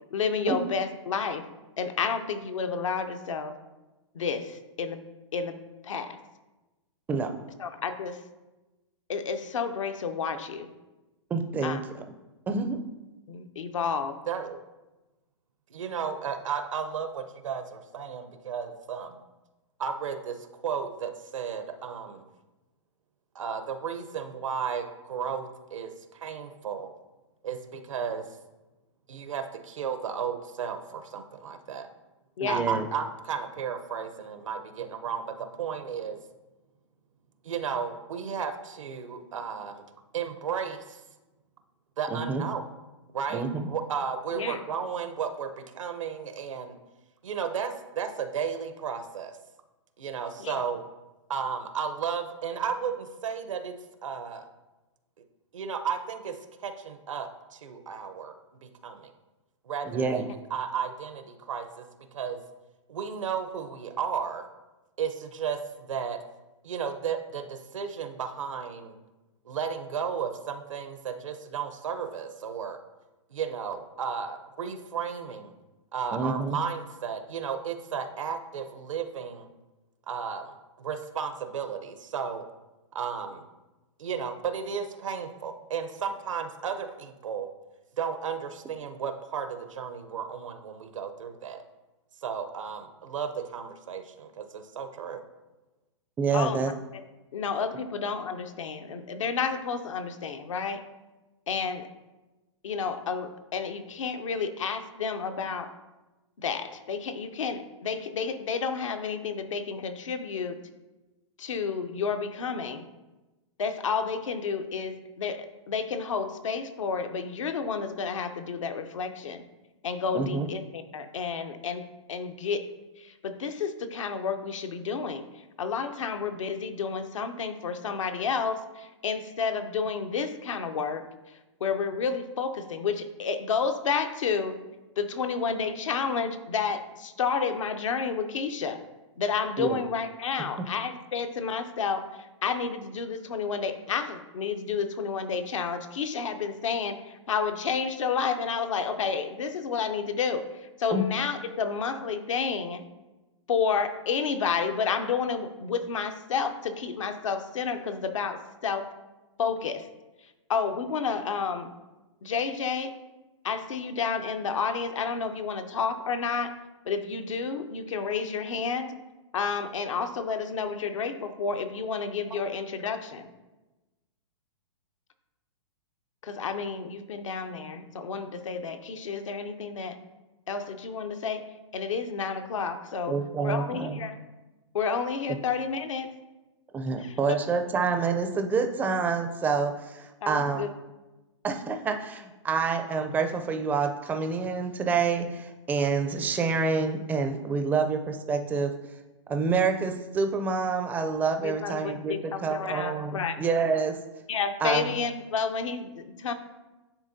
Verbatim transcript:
living your best life. And I don't think you would have allowed yourself this in the in the past. No. So I just it, it's so great to watch you uh, Thank you. evolve. So, you know, I, I, I love what you guys are saying because um, I read this quote that said, um, uh, the reason why growth is painful is because you have to kill the old self or something like that. Yeah. I, I'm, I'm kind of paraphrasing and might be getting it wrong, but the point is, you know, we have to uh, embrace the mm-hmm. unknown, right? Mm-hmm. Uh, where yeah. we're going, what we're becoming, and you know, that's that's a daily process. You know, so um, I love, and I wouldn't say that it's, uh, you know, I think it's catching up to our becoming rather yeah. than an identity crisis because we know who we are. It's just that. You know, the, the decision behind letting go of some things that just don't serve us or, you know, uh, reframing uh, mm-hmm. our mindset, you know, it's an active living uh, responsibility. So, um, you know, but it is painful. And sometimes other people don't understand what part of the journey we're on when we go through that. So, um, love the conversation because it's so true. Yeah, Oh, that's no, other people don't understand. And they're not supposed to understand, right? And you know, uh, and you can't really ask them about that. They can't. You can't. They ca- they they don't have anything that they can contribute to your becoming. That's all they can do is they they can hold space for it, but you're the one that's going to have to do that reflection and go deep mm-hmm. in there and and and get. But this is the kind of work we should be doing. A lot of time we're busy doing something for somebody else instead of doing this kind of work where we're really focusing, which it goes back to the twenty-one day challenge that started my journey with Keisha that I'm Yeah. doing right now. I said to myself, I needed to do this twenty-one day. I needed to do the twenty-one day challenge. Keisha had been saying how it changed her life. And I was like, okay, this is what I need to do. So now it's a monthly thing for anybody, but I'm doing it w- with myself to keep myself centered because it's about self focus. Oh, we want to, um, J J, I see you down in the audience. I don't know if you want to talk or not, but if you do, you can raise your hand. Um, and also let us know what you're grateful for if you want to give your introduction. Because I mean, you've been down there. So I wanted to say that. Keisha, is there anything that else that you wanted to say? And it is nine o'clock. So It's we're only time. here. We're only here thirty minutes. For a short time, and it's a good time. So, Oh, it's um, good. I am grateful for you all coming in today and sharing, and we love your perspective. America's Supermom, I love We every love time when you get she to comes come around. on. Right. Yes. Yeah, Um, Fabian love when he t-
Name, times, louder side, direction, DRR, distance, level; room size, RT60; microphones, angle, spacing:
voice 1, 0.1-1.5 1.8-3.5 4.1-5.0 5.3-5.6 5.8-6.2 7.6-8.2 9.1-10.7 11.6-11.8 13.3-14.2 32.4-32.6 44.3-44.6 50.4-50.6 96.3-96.6 97.3-100.8 101.5-101.9 102.6-105.7 106.4-110.6 111.4-112.8 113.6-119.4 119.8-122.7 123.0-125.2 125.6-131.1 131.6-134.6 135.0-138.8 139.2-152.8 153.5-158.9 159.4-159.9 160.5-161.7 162.2-162.9 163.4-166.6 166.9-169.0 169.3-173.3 176.2-180.0 180.5-184.2 184.7-186.1 187.0-187.4 190.2-190.7 201.4-203.4 204.3-206.3, left 5 dB, 75° left, 8 dB, 0.7 m, -30 dB
voice 2, 11.3-11.8 12.5-12.8 32.4-32.9 42.1-42.4 43.3-43.7 59.8-60.2 76.1-76.6 96.2-96.7 120.1-120.5 139.6-139.8 150.9-151.0 183.1-184.1 186.7-190.7 191.4-198.7 199.3-204.0 204.6-204.9, right 4 dB, 10° right, 6 dB, 0.4 m, -27 dB
voice 3, 14.3-14.6 15.7-19.2 19.8-22.2 23.3-26.9 27.4-28.3 29.1-31.9 32.5-36.2 37.4-39.8 40.1-41.0 42.0-42.6 43.1-46.7 47.2-49.4 50.0-50.8 51.3-53.7 54.0-54.5 55.5-58.3 58.6-59.1 59.6-62.4 62.9-64.4 65.0-66.2 66.6-69.0 69.4-72.8 73.3-75.5 75.9-79.5 80.1-82.4 82.9-83.4 84.0-87.5 88.0-91.6 92.2-95.2, right 7 dB, 80° right, 8 dB, 0.8 m, -34 dB
9.9 x 3.6 x 2.7 m, 1.1 s
hypercardioid pair, 135°, 16 cm